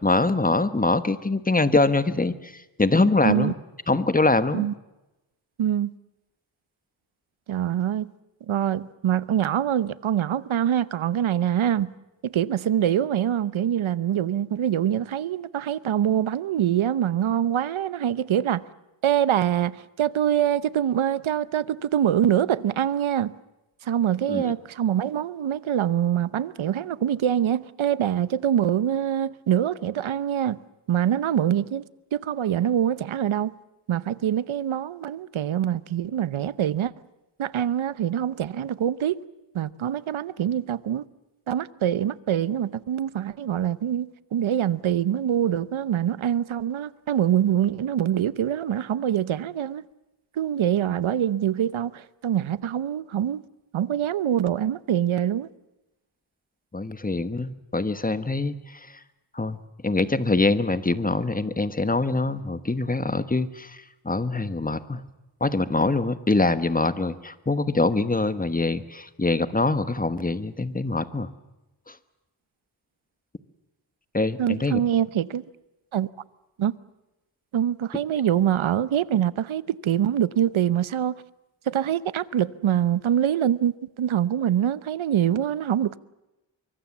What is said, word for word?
Mở mở mở cái cái cái ngăn trên ra cái thấy nhìn thấy hông muốn làm luôn, Ừm. hổng có chỗ làm luôn. Ừm. Ừm. Trời ơi! Rồi, mà con nhỏ con con nhỏ của tao ha, còn cái này nè ha, cái kiểu mà xinh điểu, mày hiểu hông? Kiểu như là, ví dụ như ví dụ như nó thấy nó thấy tao mua bánh gì á mà ngon quá, nó hay cái kiểu là "Ê bà, cho tui, ơ, cho tui, ơ, cho cho tui tui tui mượn nửa bịch này ăn nha." Xong rồi cái, Ừm. ơ, xong rồi mấy món mấy cái lần mà bánh kẹo khác nó cũng y chang vậy á: "Ê bà, cho tui mượn, ơ, nửa gói kẹo tui ăn nha." Mà nó nói mượn vậy chứ chứ có bao giờ nó mua nó trả lại đâu, mà phải chi mấy cái món bánh kẹo mà, kiểu, mà rẻ tiền á, nó ăn á thì nó hông trả tao cũng hông tiếc. Và có mấy cái bánh nó, kiểu như, tao cũng tao mắc tiền mắc tiền á mà tao cũng phải, gọi là, cũng cũng để dành tiền mới mua được á, mà nó ăn xong nó nó mượn, mượn, mượn, nó mượn đểu kiểu đó mà nó hổng bao giờ trả hết trơn á. Cứ vậy hoài bởi vậy nhiều khi tao tao ngại tao hông hổng hổng có dám mua đồ ăn mắc tiền về luôn á. Bởi vậy phiền á, bởi vậy sao em thấy thôi, em nghĩ chắc thời gian nếu mà em chịu hông nổi là em em sẽ nói với nó rồi kiếm chỗ khác ở chứ ở hai người mệt quá, quá trời mệt mỏi luôn á. Đi làm về mệt rồi, muốn có cái chỗ nghỉ ngơi mà về về gặp nó ngồi cái phòng vậy thấy thấy mệt quá à. Ê, Ơ, em thấy tao nghe thiệt á, ừ, hả? Tao tao thấy mấy vụ mà ở ghép này nè, tao thấy tiết kiệm hổng được nhiêu tiền mà sao sao tao thấy cái áp lực mà tâm lý lên tinh thần của mình á, thấy nó nhiều quá, nó hổng được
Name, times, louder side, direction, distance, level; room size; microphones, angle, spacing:
voice 1, 0.0-2.5 2.8-3.5 3.9-4.7 24.3-24.5 56.7-58.6 59.3-59.6 59.8-65.0 65.4-71.3 74.1-74.8, left 3 dB, 20° left, 1.3 m, -24 dB
voice 2, 5.6-5.9 7.5-8.1 8.5-11.9 12.2-18.6 19.0-23.3 23.8-30.6 30.9-31.8 32.1-33.5 33.9-36.9 37.4-39.2 39.5-41.1 41.5-49.8 50.4-53.4 53.7-55.5 74.4-75.4 75.9-76.1 76.6-76.7 77.5-81.2 81.7-86.0, right 10 dB, 90° right, 0.9 m, -24 dB
24.0 x 24.0 x 7.3 m
wide cardioid pair, 95°, 46 cm